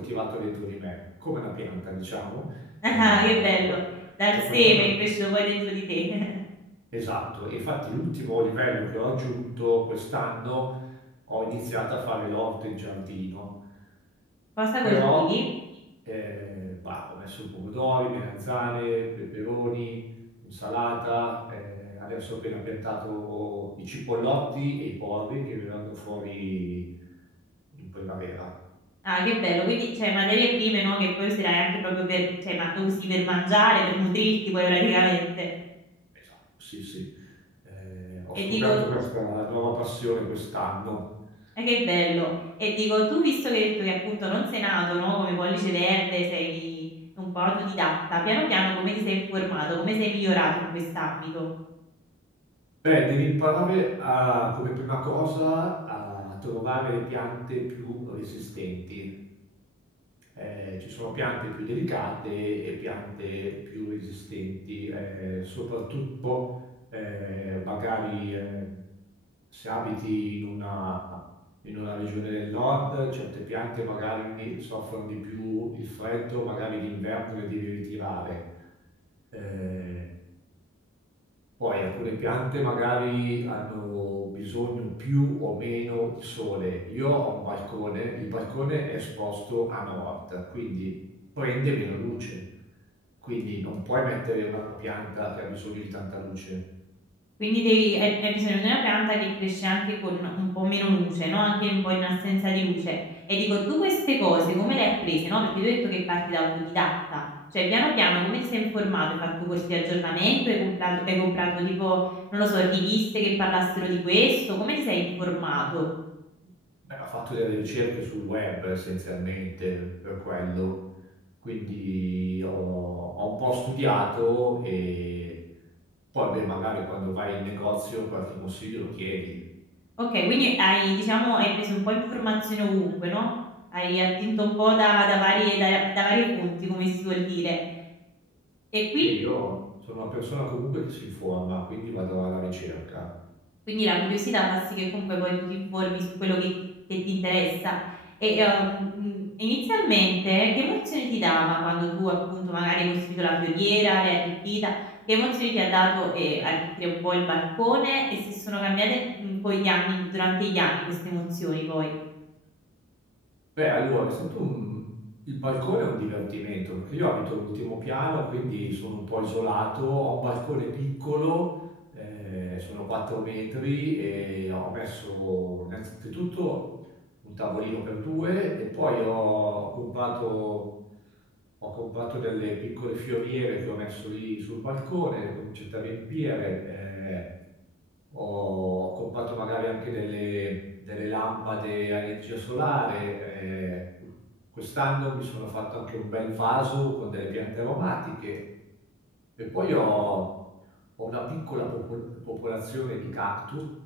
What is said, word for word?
Coltivato dentro di me, come una pianta diciamo, Ah-ah, che ehm, bello. Dal che poi seme è quando cresciuto poi dentro di te. Esatto, e infatti l'ultimo livello che ho aggiunto quest'anno, ho iniziato a fare l'orto in giardino. Cosa Però, coltivi? ehm, bah, ho messo pomodori, melanzane, peperoni, insalata, ehm, adesso ho appena piantato i cipollotti e i porri che verranno fuori in primavera. Ah, che bello, quindi cioè materie prime, no, che poi userai anche proprio per cioè ma lo usi per mangiare, per nutrirti poi praticamente. Esatto, sì, sì. Ehm, ho E dico scoperto questa nuova passione quest'anno. Eh, che bello. E dico, tu visto che hai detto che appunto non sei nato, no, come pollice verde, sei un po' autodidatta, piano piano come ti sei informato, come sei migliorato in quest'ambito? Beh, devi imparare a come prima cosa, a trovare le piante più resistenti. Ehm, ci sono piante più delicate e piante più resistenti, ehm, soprattutto, ehm, magari, ehm, se abiti in una in una regione del nord, certe piante magari soffrono di più il freddo, magari d'inverno le devi ritirare. Ehm poi alcune piante magari hanno bisogno più o meno di sole. Io ho un balcone, il balcone è esposto a nord, quindi prende meno luce, quindi non puoi mettere una pianta che ha bisogno di tanta luce. Quindi devi hai hai bisogno di una pianta che cresce anche con un po' meno luce, no, anche un po' in assenza di luce. E dico, tu queste cose come le hai apprese, no, perché tu hai detto che parti da autodidatta, cioè piano piano come ti sei informato? Hai fatto corsi di aggiornamento, hai comprato hai comprato tipo, non lo so, riviste che parlassero di questo, come ti sei informato? Beh, ho fatto delle ricerche sul web essenzialmente per quello, quindi ho ho un po' studiato e poi beh, magari quando vai in negozio qualche consiglio lo chiedi. Okay, quindi hai diciamo hai preso un po' informazioni ovunque, no, hai attinto un po' da da varie da da vari punti, come si suol dire. E Sì, qui io sono una persona comunque che si informa, quindi vado alla ricerca. quindi la curiosità fa sì che comunque poi tu ti informi su quello che che ti interessa. E, uhm, mhmm, inizialmente che emozioni ti dava quando tu appunto magari hai costruito la fioriera, l'hai arricchita, che emozioni ti ha dato, ehm, arricchire un po' il balcone e se sono cambiate, mhmm, con gli anni durante gli anni queste emozioni poi? Beh, allora è stato un il balcone è un divertimento, perché io abito all'ultimo piano, quindi sono un po' isolato, ho un balcone piccolo, ehm, sono quattro metri e ho messo innanzitutto un tavolino per due e poi ho comprato ho comprato delle piccole fioriere che ho messo lì sul balcone, le ho cominciate a riempire, ehm, ho comprato magari anche delle delle lampade a energia solare, ehm, quest'anno mi sono fatto anche un bel vaso con delle piante aromatiche e poi ho ho una piccola popo popolazione di cactus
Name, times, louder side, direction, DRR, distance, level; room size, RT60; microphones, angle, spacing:
voice 1, 0.0-2.6 2.9-3.5 4.3-4.9 6.9-10.8 11.3-13.5 14.8-15.3 16.1-20.0 20.4-26.8 27.7-28.5 36.6-37.0 37.6-41.0 52.8-59.1 60.4-66.5 66.9-68.8 69.5-70.9 71.6-78.4 79.3-80.0 81.6-90.9 91.4-92.4 93.2-96.6 117.0-120.8 121.4-125.4 126.1-129.4 139.0-143.1 163.6-164.9 165.3-171.5 171.9-176.7 177.2-180.7 181.6-187.2 188.1-193.8 194.5-198.4 199.4-200.3 201.0-203.6, equal, 55° right, -3 dB, 1.2 m, -30 dB
voice 2, 2.8-3.8 4.2-6.4 14.6-15.4 29.0-35.5 38.3-38.8 41.6-42.3 42.6-46.9 47.2-51.5 97.4-102.9 103.3-107.2 107.5-112.0 112.3-115.9 130.0-133.3 133.7-137.6 138.7-139.1 143.7-146.5 147.1-147.7 148.2-154.6 155.1-158.0 158.3-161.9, equal, 10° left, -4 dB, 0.6 m, -24 dB
4.9 x 2.9 x 2.7 m, 0.89 s
head